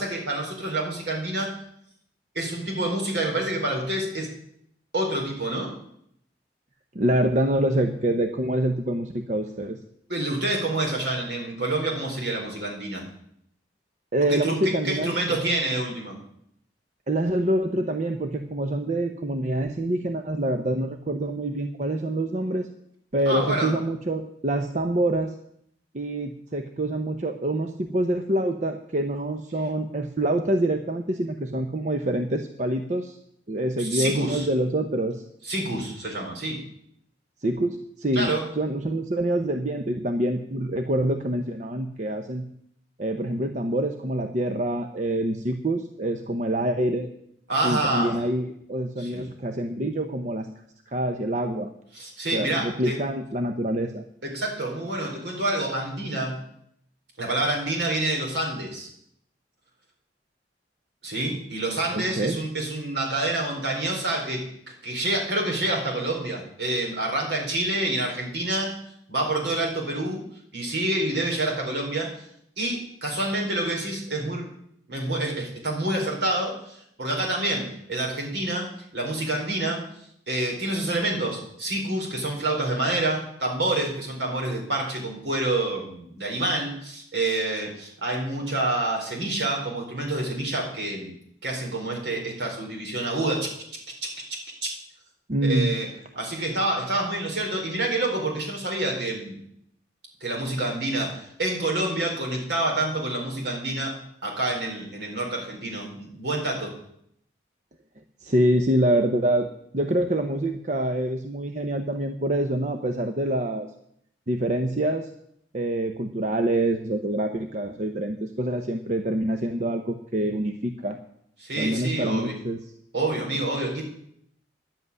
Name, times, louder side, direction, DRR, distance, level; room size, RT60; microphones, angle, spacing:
voice 1, 0.0-1.6 2.3-4.3 4.9-5.7 10.1-13.0 14.3-16.2 23.3-23.7 33.8-34.5 35.4-36.6 38.1-38.5 47.5-48.2 49.0-49.3 51.9-53.0 54.2-56.4 57.2-58.9 61.0-64.4 64.8-68.7 69.1-70.2 70.5-72.2 72.6-74.5 74.9-79.8 80.3-91.1 91.4-93.5 94.0-94.1 94.6-94.7 95.4-95.9 96.2-99.4 100.2-104.0 104.2-106.7 121.4-122.4 122.9-123.8, right 2 dB, 70° right, -1 dB, 4.4 m, -27 dB
voice 2, 6.9-9.8 14.1-15.4 17.1-22.7 23.1-25.3 25.9-33.2 33.5-35.2 37.4-42.4 43.0-47.1 47.6-50.5 50.9-51.7 52.3-54.0 61.9-62.4 95.3-95.8 108.2-113.7 114.3-115.1 115.5-121.0 121.6-122.6, right 1 dB, 40° right, 6 dB, 0.8 m, -26 dB
11.0 x 7.9 x 9.6 m, 0.71 s
head